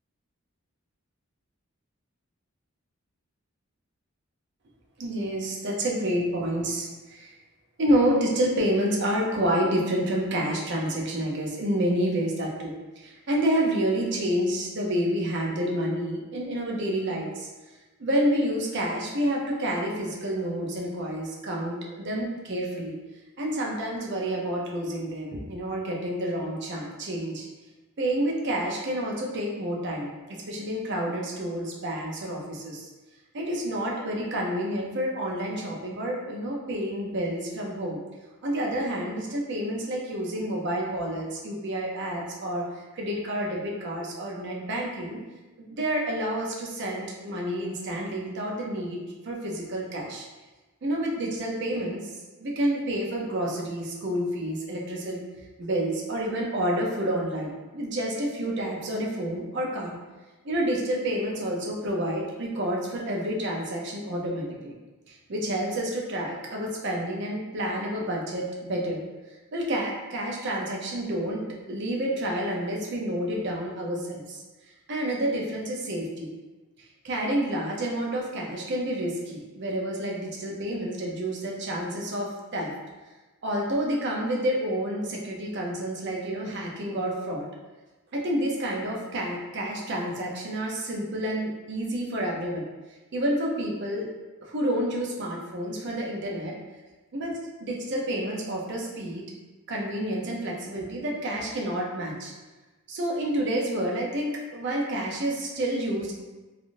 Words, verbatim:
Yes, that's a great point. You know, digital payments are quite different from cash transaction, I guess, in many ways that too. And they have really changed the way we handle money in, in our daily lives. When we use cash, we have to carry physical notes and coins, count them carefully, and sometimes worry about losing them, you know, or getting the wrong cha- change. Paying with cash can also take more time, especially in crowded stores, banks, or offices. It is not very convenient for online shopping or you know paying bills from home. On the other hand, digital payments like using mobile wallets, U P I apps, or credit card, debit cards, or net banking, they allow us to send money instantly without the need for physical cash. You know, with digital payments, we can pay for groceries, school fees, electricity bills, or even order food online with just a few taps on a phone or card. You know, digital payments also provide records for every transaction automatically, which helps us to track our spending and plan our budget better. Well, ca- cash transaction don't leave a trail unless we note it down ourselves. And another difference is safety. Carrying large amount of cash can be risky, whereas like digital payments reduce the chances of theft. Although they come with their own security concerns like you know hacking or fraud. I think these kind of ca- cash transaction are simple and easy for everyone, even for people who don't use smartphones for the internet. But digital payments offer speed, convenience, and flexibility that cash cannot match. So in today's world, I think while cash is still used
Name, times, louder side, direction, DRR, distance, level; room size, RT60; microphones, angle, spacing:
voice 1, 5.0-7.3 7.8-17.5 18.0-22.9 23.4-27.5 28.0-32.9 33.3-38.0 38.4-45.2 45.7-49.0 49.2-50.3 50.8-55.2 55.6-60.0 60.4-64.8 65.1-69.0 69.5-71.4 71.7-74.4 74.9-76.3 77.0-82.7 83.4-87.5 88.1-92.7 93.1-94.1 94.4-96.6 97.1-99.3 99.7-102.3 102.9-106.1, right 1 dB, 55° right, -2 dB, 0.6 m, -29 dB
3.4 x 2.4 x 2.5 m, 1.2 s
head